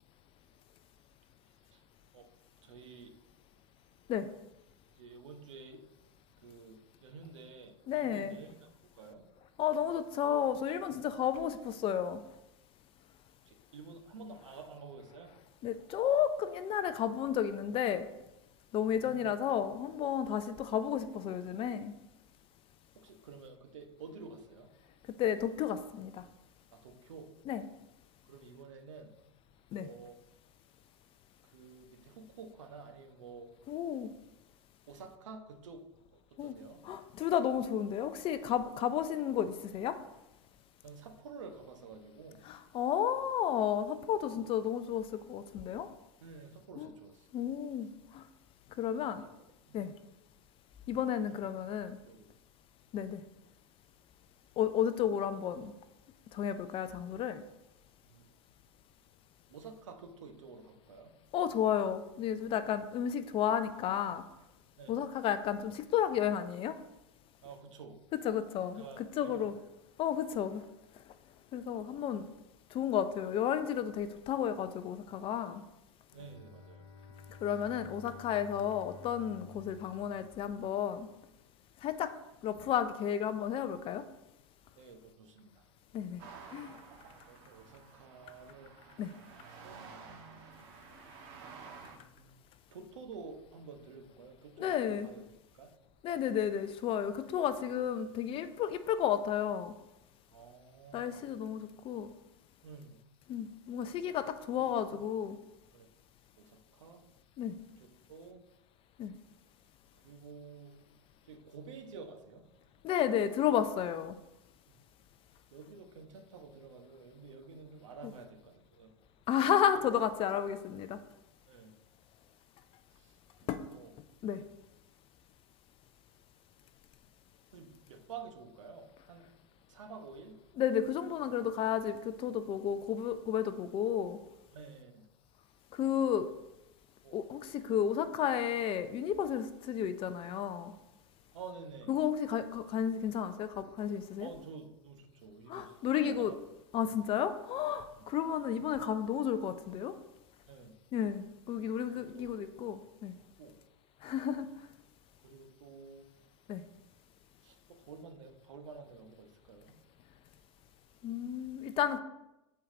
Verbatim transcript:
어, 저희 네. 이제 이번 주에 그 연휴인데 네. 여행 볼까요? 아, 너무 좋죠. 저 일본 진짜 가보고 싶었어요. 혹시 일본 한 번도 안, 가- 안 가보셨어요? 네, 조금 옛날에 가본 적 있는데 너무 예전이라서 한번 다시 또 가보고 싶어서 요즘에 혹시 그러면 그때 어디로 갔어요? 그때 도쿄 갔습니다. 아, 도쿄. 네. 그럼 이번에는 네. 뭐 그 밑에 후쿠오카나 아니면 뭐 오, 오사카 그쪽 오. 어떠세요? 둘 다 너무 좋은데요? 혹시 가, 가보신 곳 있으세요? 전 삿포로를 가봤어가지고. 어, 삿포로도 진짜 너무 좋았을 것 같은데요? 네, 삿포로 진짜 좋았어요. 오, 그러면 네. 이번에는 그러면은 네네. 어, 어느 쪽으로 한번 정해볼까요, 장소를? 오사카, 교토 이쪽으로 가볼까요? 어, 좋아요. 네, 둘 다 약간 음식 좋아하니까 네. 오사카가 약간 좀 식도락 여행 아니에요? 아, 그쵸. 그쵸, 그쵸. 제가 그쪽으로. 네. 어, 그쵸. 그래서 한번 좋은 것 같아요. 여행지로도 되게 좋다고 해가지고, 오사카가. 네, 네, 맞아요. 그러면은 오사카에서 어떤 곳을 방문할지 한번 살짝 러프하게 계획을 한번 세워볼까요? 네, 너무 좋습니다. 네네. 오사카는 네. 교토도 한번 들려볼까요? 교토 한번 네. 가볼까요? 네네네네. 좋아요. 교토가 지금 되게 예쁠, 예쁠 것 같아요. 어, 날씨도 너무 좋고, 음, 음, 뭔가 시기가 딱 좋아가지고, 네. 오사카, 네. 교토, 네. 그리고 저기 고베이 지역 아세요? 네네. 들어봤어요. 여기도 괜찮다고 들어가서요. 근데 여기는 좀 알아봐야 될 것 같아요. 아, 저도 같이 알아보겠습니다. 네. 어, 네. 혹시 몇 박이 좋을까요? 한 사 박 오 일? 네네. 그 정도는 그래도 가야지 교토도 보고, 고베, 고베도 보고, 네. 그, 오- 혹시 그 오사카에 유니버설 스튜디오 있잖아요. 어, 네네. 그거 혹시 가, 가, 관, 괜찮았어요? 가, 관심 있으세요? 어, 저 너무 좋죠. 이거 놀이기구, 아, 진짜요? 헉, 그러면은 이번에 가면 너무 좋을 것 같은데요? 네. 예, 거기 놀이기구도 있고, 네. 오, 그리고 또, 네. 또 가볼 만한 데, 가볼 만한 데가 뭐가 있을까요? 음, 일단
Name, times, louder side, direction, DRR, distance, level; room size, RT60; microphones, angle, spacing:
voice 1, 2.6-3.1 4.9-5.9 6.4-8.7 8.9-9.2 13.4-15.3 18.7-19.3 23.0-24.7 26.7-27.3 28.3-29.2 29.7-30.2 31.4-33.5 34.9-35.9 36.1-36.8 40.8-42.4 46.2-47.3 49.0-49.3 49.7-49.8 51.3-51.4 52.0-52.3 58.1-58.3 59.5-61.1 64.8-65.0 67.4-68.0 68.7-69.7 70.3-70.5 76.1-76.9 84.8-85.7 87.1-88.8 89.3-89.8 91.0-91.5 91.8-92.4 92.7-95.2 95.5-95.7 100.3-101.2 102.6-103.0 104.6-105.1 105.7-105.9 106.4-107.0 107.8-108.4 110.0-110.8 111.2-112.5 114.7-114.8 115.3-118.9 119.7-119.9 121.5-121.7 122.9-123.9 127.5-129.3 129.7-130.4 134.5-135.1 137.0-137.2 141.3-142.0 144.2-146.4 147.9-148.1 150.5-150.7 151.9-152.6 153.2-153.5 155.2-156.0 157.4-159.8, right 4 dB, 70° right, 4 dB, 1.1 m, -50 dB
voice 2, 7.9-8.4 9.6-12.2 15.6-18.1 18.7-21.9 25.2-26.2 27.5-27.7 29.7-29.9 33.7-34.1 36.4-36.6 36.8-40.0 42.5-45.9 46.8-46.9 47.3-47.9 48.1-48.2 48.8-49.2 49.7-49.9 50.9-52.0 52.9-53.2 54.6-55.7 56.3-57.4 61.3-64.2 64.9-66.8 68.2-68.8 69.2-69.5 70.0-70.6 71.5-72.3 72.7-75.6 77.4-81.1 81.8-82.1 82.4-84.0 85.9-86.2 86.5-86.8 89.0-89.1 94.6-95.1 96.0-99.7 100.9-102.1 103.3-105.4 107.4-107.6 109.0-109.1 112.8-114.2 118.0-118.1 119.3-121.0 123.5-123.7 124.2-124.4 130.6-134.2 135.7-136.3 137.1-140.7 141.9-144.3 145.5-146.3 146.7-149.9 150.9-153.1 154.0-154.5 156.5-156.6 161.0-162.0, left 9 dB, 35° left, 11 dB, 0.5 m, -32 dB
Bowed string instrument, 76.1-81.0, left 4 dB, 65° left, 1.3 m, -53 dB
sound 1, 86.2-92.0, right 5 dB, 55° right, 1.3 m, -52 dB
7.6 x 4.6 x 3.8 m, 0.91 s
hypercardioid pair, 95°, 16 cm